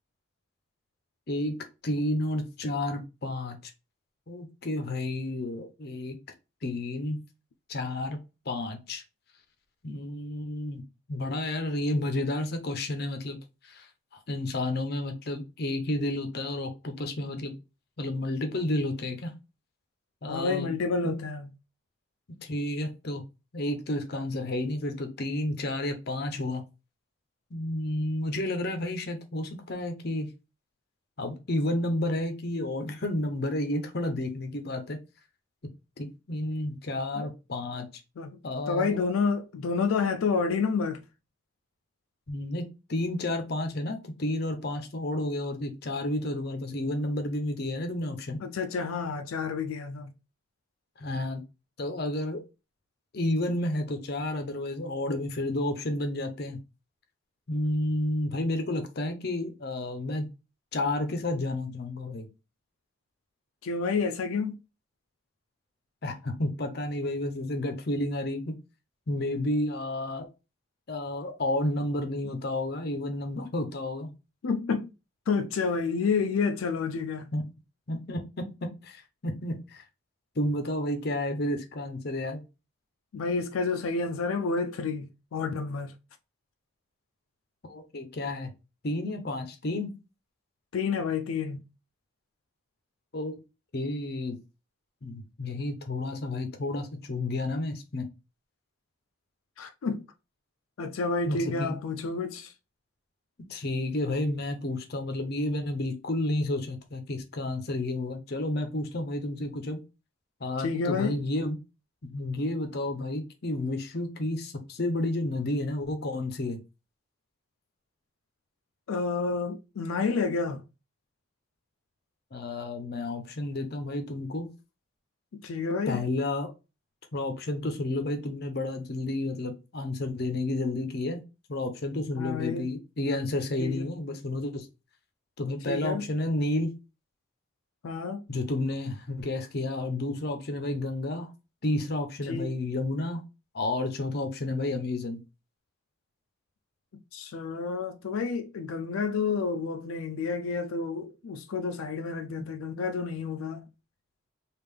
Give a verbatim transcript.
एक तीन और चार पाँच। ओके भाई। एक तीन चार पाँच। हम्म, बड़ा यार ये मजेदार सा क्वेश्चन है मतलब। इंसानों में मतलब एक ही दिल होता है और ऑक्टोपस में मतलब मतलब मल्टीपल दिल होते हैं क्या? हाँ भाई, अ, मल्टीपल होते हैं। ठीक है तो एक तो इसका आंसर है ही नहीं, फिर तो तीन चार या पांच हुआ। हम्म, मुझे लग रहा है भाई शायद हो सकता है कि अब इवन नंबर है कि ऑड नंबर है, ये थोड़ा देखने की बात है। तो तीन चार पाँच। तो, अ, तो भाई दोनों दोनों तो है तो ऑड ही नंबर। नहीं, तीन चार पाँच है ना, तो तीन और पाँच तो ऑड हो गया, और एक चार भी तो तुम्हारे पास इवन नंबर भी, भी दिया है ना तुमने ऑप्शन। अच्छा अच्छा, हाँ चार भी किया था। हाँ, तो अगर इवन में है तो चार, अदरवाइज ऑड में फिर दो ऑप्शन बन जाते हैं। हम्म, भाई मेरे को लगता है कि अ, मैं चार के साथ जाना चाहूंगा भाई। क्यों भाई, ऐसा क्यों? पता नहीं भाई, बस ऐसे गट फीलिंग आ रही है। मे बी ऑड नंबर नहीं होता होगा, इवन नंबर होता होगा। अच्छा भाई, ये ये अच्छा लॉजिक है। तुम बताओ भाई क्या है फिर इसका आंसर यार। भाई इसका जो सही आंसर है वो है थ्री, ऑड नंबर। ओके, क्या है? तीन या पांच? तीन। तीन है भाई, तीन। ओके। यही थोड़ा सा भाई, थोड़ा सा चूक गया ना मैं इसमें। अच्छा भाई ठीक मतलब है, कि आप पूछो कुछ। ठीक है भाई, मैं पूछता हूँ। मतलब ये मैंने बिल्कुल नहीं सोचा था कि इसका आंसर ये होगा। चलो मैं पूछता हूँ भाई तुमसे कुछ अब। आ, ठीक है तो भाई। भाई ये ये बताओ भाई कि विश्व की सबसे बड़ी जो नदी है ना वो कौन सी है? अ, नाइल है क्या? आ, मैं ऑप्शन देता हूँ भाई तुमको। ठीक है भाई। पहला, थोड़ा ऑप्शन तो सुन लो भाई, तुमने बड़ा जल्दी मतलब आंसर देने की जल्दी की है। थोड़ा ऑप्शन तो सुन हाँ लो, मे भाई। बी ये आंसर सही ठीक नहीं है। हो, बस सुनो तो। तो भाई ठीक पहला है। ऑप्शन है नील, हाँ। जो तुमने गैस किया। और दूसरा ऑप्शन है भाई गंगा। तीसरा ऑप्शन है भाई ठीक। यमुना। और चौथा ऑप्शन है भाई अमेजन। अच्छा, तो भाई गंगा तो वो अपने इंडिया की है, तो उसको तो साइड में रख देते हैं, गंगा तो नहीं होगा।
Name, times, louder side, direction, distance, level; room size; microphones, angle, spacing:
voice 1, 1.3-3.6 4.3-6.2 6.6-7.2 7.7-8.2 8.5-9.0 9.8-10.8 11.1-13.4 13.6-13.9 14.3-17.5 18.0-19.3 20.2-20.7 21.0-21.2 22.4-23.2 23.5-26.6 27.5-30.3 31.2-35.0 36.0-37.9 38.4-39.0 42.3-48.4 51.0-51.4 51.8-52.4 53.1-56.6 57.5-60.3 60.7-62.3 66.0-68.5 69.1-70.3 70.9-74.1 77.3-77.5 77.9-79.8 80.4-82.4 87.6-88.5 88.8-89.9 93.1-93.4 93.7-94.4 95.0-98.1 101.2-101.7 103.5-109.8 110.4-111.6 112.0-116.6 122.3-124.5 125.9-126.5 127.1-131.2 131.5-134.7 135.4-136.7 138.3-141.3 141.6-143.2 143.5-145.2 152.4-152.5, left 1 dB, 50° left, 0.6 m, -31 dB
voice 2, 20.3-21.5 37.1-37.3 38.2-38.4 38.7-41.0 48.4-50.1 63.6-64.6 74.4-74.9 75.3-77.3 83.1-85.9 90.7-91.6 99.6-100.0 100.8-102.5 110.6-111.2 118.9-120.6 125.3-126.0 132.2-132.7 133.6-133.8 135.7-136.1 137.8-138.2 142.2-142.5 147.1-153.6, left 4 dB, 85° left, 0.4 m, -29 dB
3.4 x 2.4 x 3.4 m
head